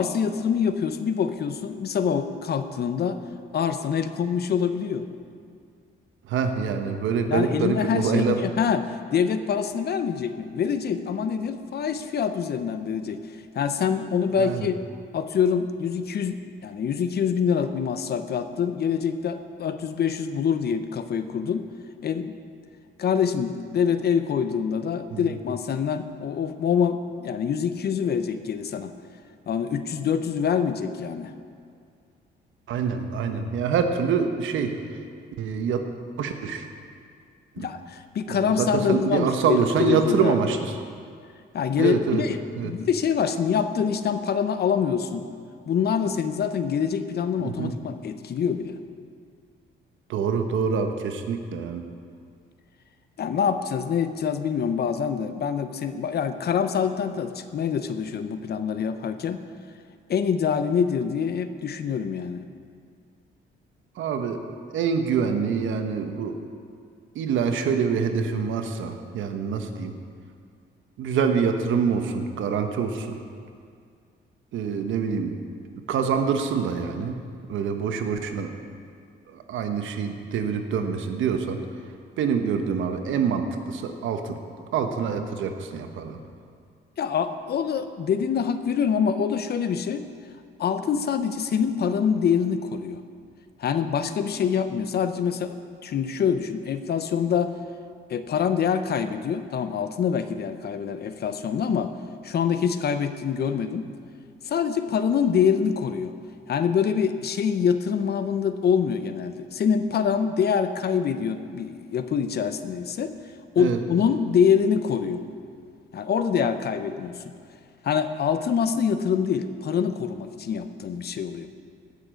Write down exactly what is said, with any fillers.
Arsa yatırımı yapıyorsun, bir bakıyorsun, bir sabah kalktığında arsana el konmuş olabiliyor. Ha yani böyle yani eline her şeyi, ha devlet parasını vermeyecek mi? Verecek ama nedir? Faiz fiyat üzerinden verecek. Yani sen onu belki atıyorum yüz iki yüz yani yüz iki yüz bin liralık bir masraf yaptın. Gelecekte dört yüz beş yüz bulur diye bir kafayı kurdun. E, kardeşim devlet el koyduğunda da direktman senden o, o, o yani yüz iki yüzü verecek geri sana. Yani üç yüz dört yüz vermeyecek yani. Aynen aynen. Ya her türlü şey e, ya boş iş. Ya bir karamsarlık var. Arsa alıyorsan yatırım amaçlı. Ya gerek evet, bir, evet, evet. bir şey var şimdi yaptığın işten paranı alamıyorsun. Bunlar da senin zaten gelecek planlarını otomatikman etkiliyor bile. Doğru doğru abi kesinlikle yani. Yani ne yapacağız, ne edeceğiz bilmiyorum bazen de. Ben de senin, yani karamsarlıktan da çıkmaya da çalışıyorum bu planları yaparken. En ideali nedir diye hep düşünüyorum yani. Abi en güvenli yani bu illa şöyle bir hedefim varsa yani nasıl diyeyim güzel bir yatırım olsun, garanti olsun. Ee, ne bileyim kazandırsın da yani öyle boşu boşuna aynı şeyi devirip dönmesin diyorsan benim gördüğüm abi en mantıklısı altın. Altına yatıracaksın yaparım. Ya o da dediğinde hak veriyorum ama o da şöyle bir şey. Altın sadece senin paranın değerini koruyor. Yani başka bir şey yapmıyor. Sadece mesela şimdi şöyle düşün. Enflasyonda e, paran değer kaybediyor. Tamam altın da belki değer kaybeder enflasyonda ama şu andaki hiç kaybettiğini görmedim. Sadece paranın değerini koruyor. Yani böyle bir şey yatırım mabında olmuyor genelde. Senin paran değer kaybediyor bir yapı içerisindeyse o, evet. onun değerini koruyor. Yani orada değer kaybetmiyorsun. Hani altın aslında yatırım değil, paranı korumak için yaptığın bir şey oluyor.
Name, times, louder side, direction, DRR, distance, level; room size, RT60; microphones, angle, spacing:
voice 1, 0.0-3.2 3.5-5.1 7.3-8.8 9.1-13.2 13.5-14.8 15.1-21.6 22.0-22.4 23.0-28.9 29.5-31.3 37.6-40.4 41.5-45.3 45.7-48.8 53.2-59.4 60.1-62.4 87.0-90.0 90.6-93.0 93.6-95.6 95.8-97.5 98.1-101.9 102.2-103.9 104.4-106.1 106.5-113.1 113.5-115.2 115.9-117.3 117.8-121.5, left 7 dB, 55° left, 10 dB, 0.8 m, -25 dB
voice 2, 6.3-8.4 14.4-14.7 25.1-25.2 32.7-34.8 35.4-35.8 36.2-36.7 37.6-37.7 38.3-40.7 41.8-42.2 42.5-42.7 47.4-47.8 50.1-51.9 64.0-64.4 64.7-66.4 67.1-69.9 71.0-73.2 74.5-75.4 75.9-77.1 77.5-78.5 79.3-81.6 82.2-84.4 84.7-86.2 113.6-113.8, right 6 dB, 80° right, 6 dB, 1.0 m, -25 dB
16.5 x 6.7 x 5.2 m, 2.2 s
cardioid pair, 90°, 20 cm